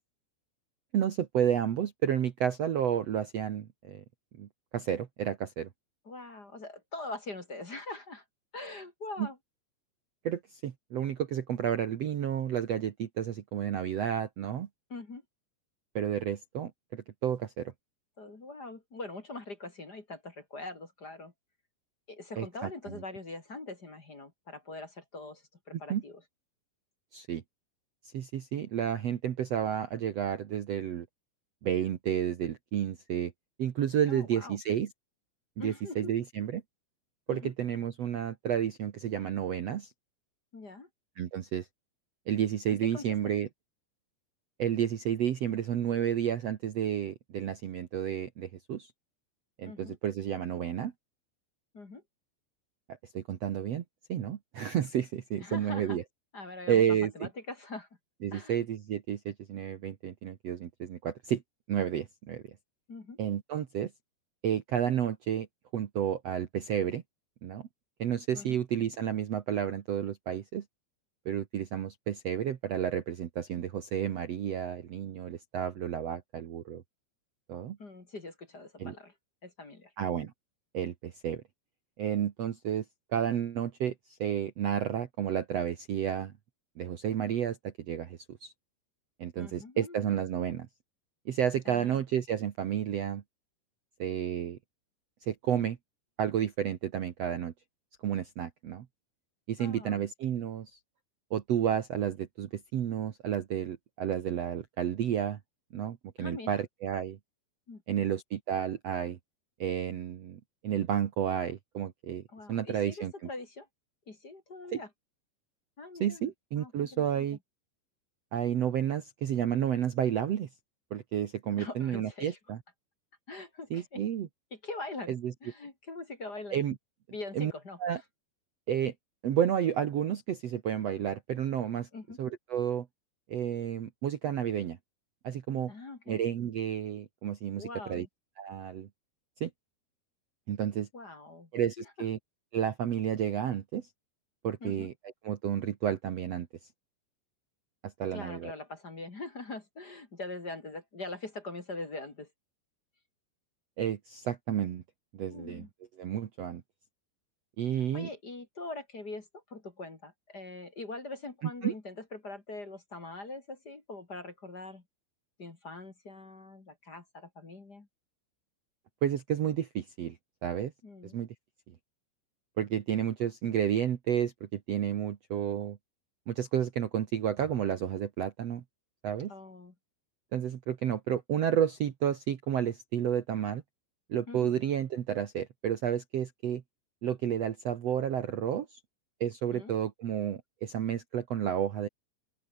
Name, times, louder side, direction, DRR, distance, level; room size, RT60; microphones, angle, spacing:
voice 1, 0.9-4.0 4.4-5.7 9.2-9.3 10.2-14.7 15.9-17.7 22.4-23.0 25.9-26.0 27.1-27.4 28.1-31.0 31.6-33.3 33.6-34.9 35.6-36.6 37.3-39.9 41.2-41.7 42.3-43.5 44.6-48.9 49.6-50.9 53.0-53.8 54.1-56.0 56.7-57.3 58.2-61.4 61.7-62.4 63.2-63.9 64.4-65.5 65.7-67.0 67.4-67.7 68.0-70.6 71.2-76.8 77.5-77.8 78.8-78.9 80.0-80.3 80.7-81.4 82.0-82.8 83.1-86.3 86.8-88.5 89.2-90.7 91.2-93.2 94.0-94.6 95.3-95.8 96.2-97.5 98.0-98.8 99.5-100.8 101.3-105.4 105.7-107.2 107.9-109.2 109.6-112.2 112.5-113.1 114.7-114.8 116.0-117.4 118.3-120.5 120.9-122.6 123.7-124.3 125.1-125.3 126.5-126.7 127.3-127.5 127.8-128.0 128.7-128.9 129.2-131.9 132.2-132.9 133.3-134.8 135.2-135.7 136.1-138.1 138.4-138.9 139.4-139.5 140.5-140.9 141.5-142.2 142.5-143.9 144.4-144.9 145.2-146.5 147.8-148.5 153.8-154.8 155.1-155.7 156.0-156.6 157.6-158.1 161.6-161.7 169.0-170.2 170.4-170.7 171.0-171.3 172.6-175.8 176.3-178.6 179.0-179.3 180.3-183.6 184.1-186.6 187.0-188.8 189.2-191.9, right 9 dB, 85° right, 1.4 m, -31 dB
voice 2, 6.0-8.2 8.5-9.4 14.9-15.2 18.2-21.3 22.1-26.2 34.1-34.6 35.6-36.1 37.3-37.5 40.5-40.9 42.7-43.0 49.6-50.0 51.7-52.0 55.4-56.0 56.3-57.9 58.3-58.5 62.9-63.2 68.3-68.6 77.8-79.1 79.4-79.9 89.4-90.1 91.6-92.0 99.6-100.0 106.2-106.6 107.7-107.8 112.3-113.7 114.1-114.9 115.8-116.3 116.6-117.2 121.6-122.4 123.3-124.0 124.5-125.1 125.4-126.6 127.1-128.0 131.9-132.2 135.7-136.2 137.6-138.1 140.9-141.5 141.8-141.9 144.6-144.9 148.1-152.3 155.3-155.7 157.7-164.8 165.4-167.9 170.8-171.2 179.3-179.7 184.3-184.5 189.5-189.7, left 2 dB, 25° left, 2.6 m, -43 dB
open air
omnidirectional pair, 5.0 m